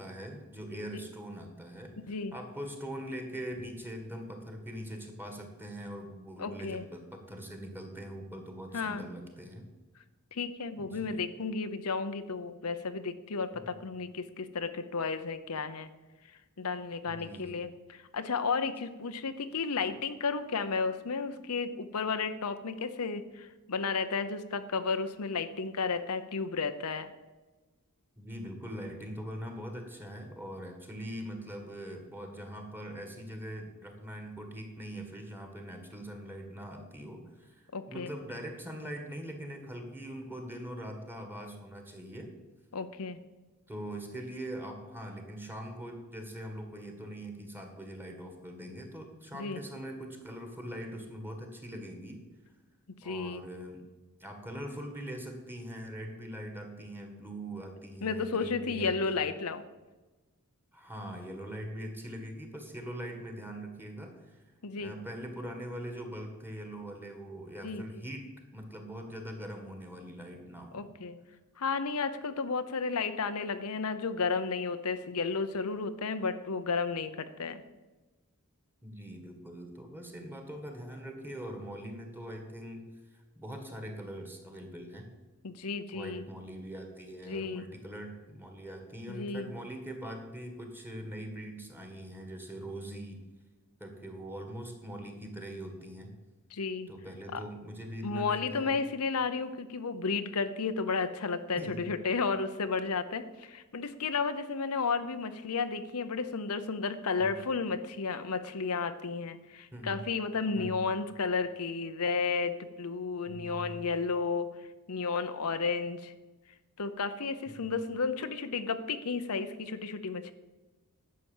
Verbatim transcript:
है, जो एयर जी स्टोन आता है। जी। आप स्टोन लेके नीचे एकदम पत्थर के नीचे छिपा सकते हैं, और बुलबुले ओके। जब पत्थर से निकलते हैं ऊपर तो बहुत सुंदर हाँ लगते हैं। ठीक है, वो भी मैं जी। देखूंगी, अभी जाऊंगी तो वैसा भी देखती हूँ और पता करूंगी किस किस तरह के टॉयज हैं, क्या हैं डालने लगाने के लिए। जी। अच्छा, और एक चीज पूछ रही थी कि लाइटिंग करूँ क्या मैं उसमें, उसके ऊपर वाले टॉप में कैसे बना रहता है जो उसका कवर, उसमें लाइटिंग का रहता है, ट्यूब रहता है। जी बिल्कुल, लाइटिंग तो करना बहुत अच्छा है, और एक्चुअली मतलब बहुत जहाँ पर ऐसी जगह रखना इनको ठीक नहीं है फिर, जहाँ पे नेचुरल सनलाइट ना आती हो। ओके। मतलब डायरेक्ट सनलाइट नहीं, लेकिन एक हल्की उनको दिन और रात का आभास होना चाहिए। ओके। तो इसके लिए आप, हाँ, लेकिन शाम को जैसे हम लोग को ये तो नहीं है कि सात बजे लाइट ऑफ कर देंगे, तो जी शाम के समय कुछ कलरफुल लाइट उसमें बहुत अच्छी लगेंगी। जी। और अ, आप कलरफुल भी ले सकती हैं, रेड भी लाइट आती हैं, ब्लू आती मैं तो हैं, सोच रही ग्रीन थी भी येलो आती हैं। लाइट लाऊं। हाँ, येलो लाइट भी अच्छी लगेगी, बस येलो लाइट में ध्यान रखिएगा। जी अ, पहले पुराने वाले जो बल्ब थे येलो वाले, वो या जी। फिर हीट मतलब बहुत ज्यादा गर्म होने वाली लाइट ना हो। ओके। हाँ नहीं, आजकल तो बहुत सारे लाइट आने लगे हैं ना जो गर्म नहीं होते, येलो जरूर होते हैं बट वो गर्म नहीं करते हैं। जी बिल्कुल, तो बस इन बातों का ध्यान रखिए, और मॉली में तो आई थिंक बहुत सारे कलर्स अवेलेबल हैं। जी जी। वाइट मॉली भी आती है, जी और मल्टी कलर्ड मॉली आती है, और इनफैक्ट जी। मॉली के बाद भी कुछ नई ब्रीड्स आई हैं, जैसे रोजी करके, वो ऑलमोस्ट मॉली की तरह ही होती हैं। जी। तो पहले अ, तो मुझे भी इतना नहीं मौली तो था। मैं इसीलिए ला रही हूँ क्योंकि वो ब्रीड करती है तो बड़ा अच्छा लगता है, छोटे छोटे और उससे बढ़ जाते हैं। बट इसके अलावा जैसे मैंने और भी मछलियाँ देखी हैं, बड़े सुंदर सुंदर कलरफुल मछलियाँ मछलियाँ आती हैं। काफी मतलब हम्म। नियॉन्स कलर की, red blue, neon yellow, neon orange. तो काफी ऐसी सुंदर सुंदर छोटी छोटी गप्पी की साइज की छोटी छोटी मछली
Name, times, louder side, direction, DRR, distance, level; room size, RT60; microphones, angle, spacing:
voice 1, 0.0-2.0 2.3-9.6 10.8-11.2 13.5-13.7 17.1-17.6 28.2-42.3 43.7-52.2 53.0-53.8 54.2-59.3 60.7-64.4 64.8-70.9 78.8-82.9 83.1-85.1 85.9-93.2 93.8-96.1 96.9-98.8 101.6-101.9 107.2-107.4 109.7-110.1 110.5-110.9 113.2-113.9 117.5-117.7, equal, 10° right, 4 dB, 1.8 m, -42 dB
voice 2, 6.4-6.8 8.7-9.1 10.3-15.9 16.6-27.1 37.7-38.1 42.7-43.2 49.3-49.6 53.0-53.4 58.0-59.6 64.6-64.9 67.6-67.8 70.7-71.2 71.6-77.6 85.4-86.2 87.3-87.7 89.1-89.5 96.5-96.9 97.3-97.4 98.0-114.5 114.9-116.1 116.8-120.3, left 4 dB, 85° left, 9 dB, 0.8 m, -33 dB
11.0 x 7.6 x 7.3 m, 1.2 s
head